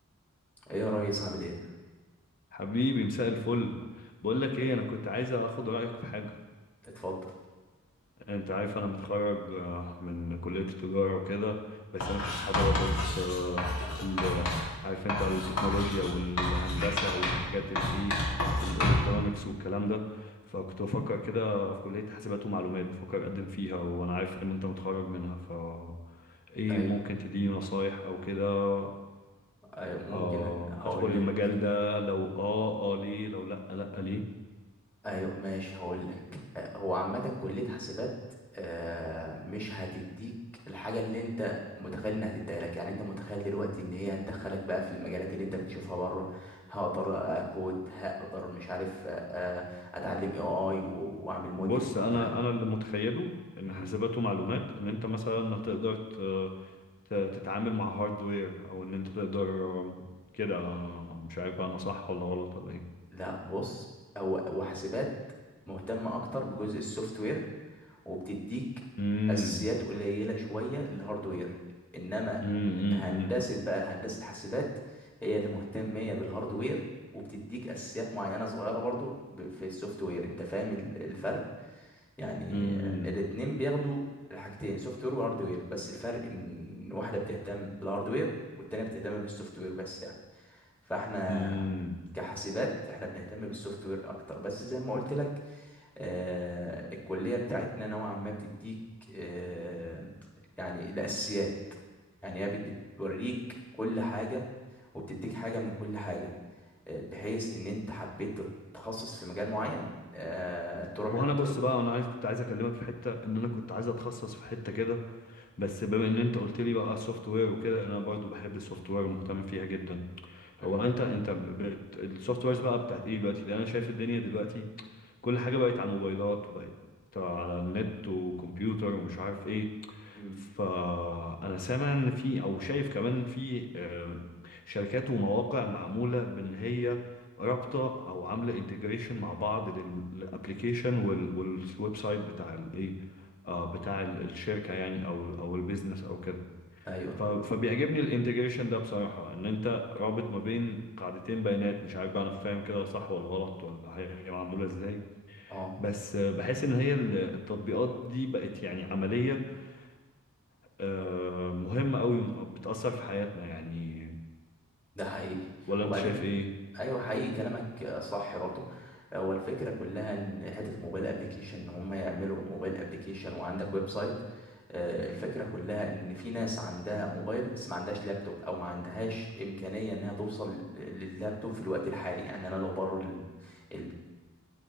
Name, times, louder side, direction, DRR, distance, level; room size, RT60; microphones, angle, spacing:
voice 1, 0.7-1.6 6.8-7.3 26.7-26.9 29.7-31.2 35.0-36.2 36.5-38.1 38.5-40.3 40.7-52.3 53.6-53.9 63.1-63.8 64.1-65.1 65.7-67.5 67.8-68.6 69.3-71.5 71.9-72.4 72.9-74.7 75.0-76.8 77.1-81.4 81.8-81.9 82.2-84.0 84.3-88.3 88.7-90.6 90.9-91.7 92.1-98.7 99.0-100.2 100.6-101.5 102.2-103.4 103.8-104.4 104.9-106.3 106.9-108.5 108.7-111.5 120.6-120.8 130.1-130.4 146.8-147.2 155.5-155.8 164.9-165.5 165.8-166.2 166.7-183.9, equal, 10° left, -3 dB, 1.4 m, -35 dB
voice 2, 2.5-3.7 4.2-6.4 8.3-14.5 14.8-26.0 26.5-28.9 30.1-34.2 51.6-53.3 53.6-56.7 57.1-59.9 60.3-62.8 69.0-69.6 72.4-73.3 82.5-83.1 91.3-92.0 111.1-115.0 115.3-120.0 120.3-124.6 125.2-126.7 127.1-134.2 134.4-137.0 137.4-142.9 143.2-146.4 147.2-155.0 155.3-159.9 160.8-164.1 165.7-166.5, left 2 dB, 40° left, 5 dB, 0.7 m, -32 dB
Writing, 12.0-14.7 15.1-17.5 17.8-19.2, left 1 dB, 85° left, 1.8 m, -30 dB
9.6 x 8.3 x 2.8 m, 1.2 s
head